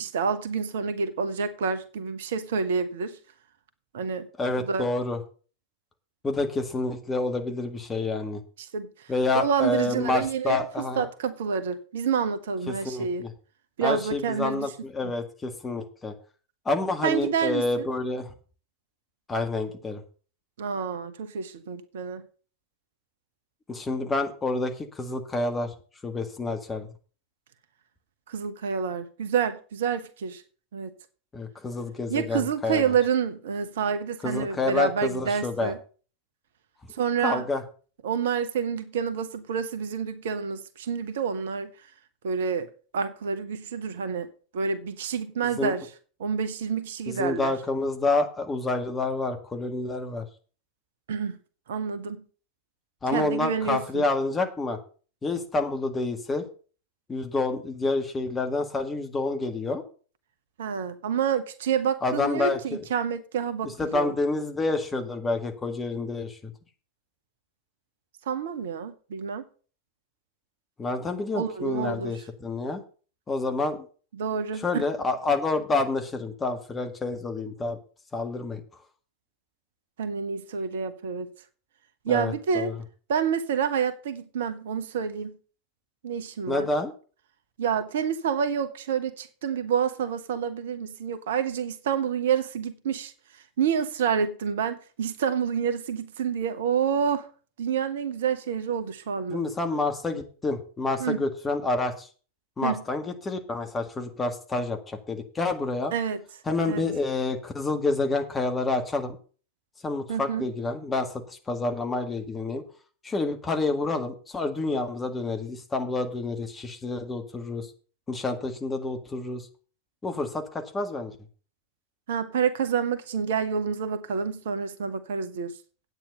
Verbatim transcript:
İşte altı gün sonra gelip alacaklar gibi bir şey söyleyebilir. Hani bu Evet, da doğru. Bu da kesinlikle olabilir bir şey yani. işte Veya e, dolandırıcıların yeni Mars'ta aha, fırsat kapıları. Biz mi anlatalım her şeyi? kesinlikle. Her Biraz da şeyi biz kendileri anlatmıyor. düşünsün. Evet, kesinlikle. Ama Sen hani gider e, misin? böyle aynen giderim. Aa, çok şaşırdım gitmene. Şimdi ben oradaki Kızıl Kayalar şubesini açardım. Kızıl Kayalar. Güzel, güzel fikir. Evet. E, Kızıl Ya Gezegen Kızıl Kayalar. Kayaların e, sahibi de Kızıl seninle Kayalar beraber Kızıl giderse, Şube. sonra Kavga. onlar senin dükkanı basıp burası bizim dükkanımız. Şimdi bir de onlar böyle arkaları güçlüdür hani. Böyle bir kişi Bizim gitmezler. on beş yirmi kişi bizim de giderler. arkamızda uzaylılar var, koloniler var. Anladım. Ama Kendine onlar kafireye güveniyorsun. alınacak mı? Ya İstanbul'da değilse yüzde on, diğer şehirlerden sadece yüzde on geliyor. Ha, ama kütüğe Adam bakılmıyor ki, belki ikametgaha işte tam bakılıyor. denizde yaşıyordur, belki Kocaeli'nde yaşıyordur. Sanmam ya, bilmem. Nereden biliyorum Olur mu kimin nerede olur. yaşadığını ya? O zaman Doğru. şöyle a- a- orada anlaşırım. Tamam, franchise olayım. Tamam, saldırmayın. Sen en iyisi öyle yap, evet. Ya bir Evet, de doğru. ben mesela hayatta gitmem, onu söyleyeyim. Ne işim var? Neden? Ya temiz hava yok. Şöyle çıktım, bir boğaz havası alabilir misin? Yok. Ayrıca İstanbul'un yarısı gitmiş. Niye ısrar ettim ben? İstanbul'un yarısı gitsin diye. Oh, dünyanın en güzel şehri oldu şu anda. Şimdi sen Mars'a gittin. Mars'a Hı, götüren araç hı. Mars'tan getiriyor. Mesela çocuklar staj yapacak dedik. Gel buraya. Evet, Hemen bir evet. e, Kızıl Gezegen Kayaları açalım. Sen Hı mutfakla hı. ilgilen. Ben satış pazarlamayla ilgileneyim. Şöyle bir paraya vuralım. Sonra dünyamıza döneriz. İstanbul'a döneriz. Şişli'de de otururuz. Nişantaşı'nda da otururuz. Bu fırsat kaçmaz bence. Ha, para kazanmak için gel yolumuza bakalım, sonrasına bakarız diyorsun.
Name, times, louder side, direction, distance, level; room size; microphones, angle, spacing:
voice 1, 0.0-3.2 3.9-4.3 4.6-4.9 8.6-8.9 9.3-10.6 11.0-13.2 13.8-14.7 15.0-15.1 17.0-17.9 20.6-22.2 28.3-30.4 30.7-30.9 32.1-35.8 36.9-37.4 38.0-41.7 42.2-42.7 42.9-44.3 44.5-45.9 46.2-47.5 51.1-51.4 51.7-52.2 53.1-54.0 60.6-64.1 68.3-69.4 71.3-72.2 74.1-74.8 80.0-81.3 82.0-82.7 83.1-85.4 86.0-86.7 87.6-93.1 93.6-97.3 97.6-99.4 101.0-101.2 102.6-102.8 105.9-106.2 106.6-106.8 110.1-110.5 122.1-125.5, right 7 dB, 60° right, 1.1 m, -28 dB
voice 2, 4.4-5.2 6.2-8.4 9.1-11.1 12.7-13.3 13.8-16.1 16.7-18.3 19.3-20.0 23.7-25.7 26.0-26.9 31.3-32.8 34.2-35.7 37.2-37.6 45.6-45.7 47.1-50.2 53.0-54.8 55.2-56.4 57.1-59.8 62.0-62.8 63.6-66.5 70.8-72.8 73.3-73.9 74.6-77.8 78.1-78.6 82.1-82.7 86.5-86.9 99.3-102.1 102.6-105.9 106.5-109.2 109.8-112.6 113.0-117.7 118.1-119.4 120.0-121.2, left 3 dB, 15° left, 1.8 m, -28 dB
9.6 x 8.8 x 5.4 m
figure-of-eight pair, 90°, 0 cm